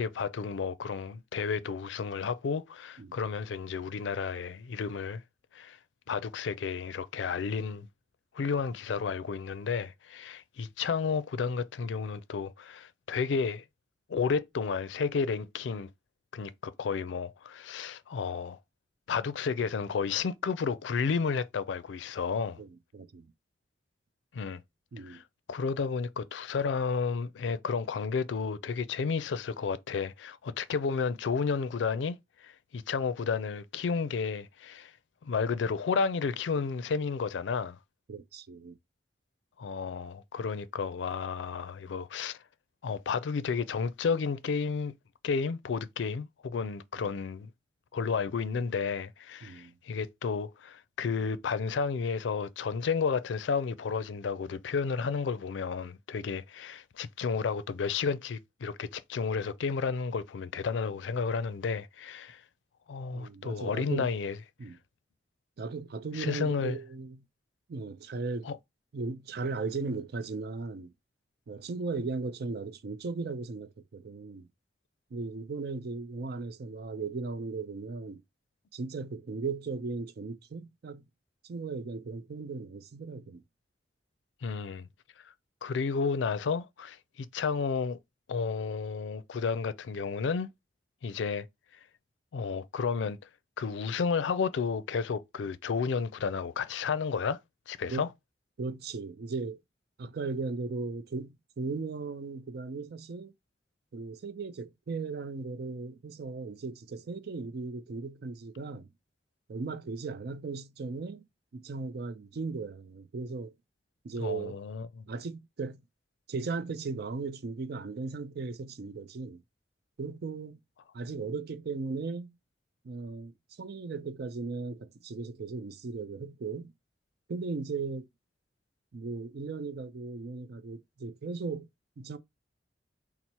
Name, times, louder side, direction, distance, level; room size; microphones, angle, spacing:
voice 1, 0.0-5.2 5.5-5.8 6.1-7.9 8.3-13.6 14.1-15.9 16.3-18.6 19.1-22.6 24.3-24.6 25.1-25.2 25.5-32.2 32.4-34.9 35.2-37.8 39.6-42.4 42.8-44.9 45.2-47.5 47.9-62.4 62.9-64.4 66.1-66.8 68.4-68.6 84.4-84.9 85.6-88.0 88.3-90.5 91.0-91.5 92.3-93.2 93.6-97.4 97.7-98.1 114.2-115.0, left 5 dB, 90° left, 0.4 m, -32 dB
voice 2, 22.6-23.3 24.9-25.2 38.1-38.8 47.0-47.1 49.4-49.8 63.1-64.1 64.6-64.8 65.6-67.3 67.7-68.5 68.9-70.9 71.5-74.5 75.1-78.2 78.7-81.1 81.4-83.4 97.9-98.1 98.6-99.6 100.0-103.3 103.9-108.9 109.5-111.2 111.5-113.5 114.0-114.6 115.1-115.8 116.3-119.4 120.0-120.6 120.9-122.4 122.8-126.7 127.3-128.1 128.9-131.7 132.0-132.2, right 4 dB, 60° right, 0.4 m, -37 dB
4.1 x 2.0 x 4.4 m
head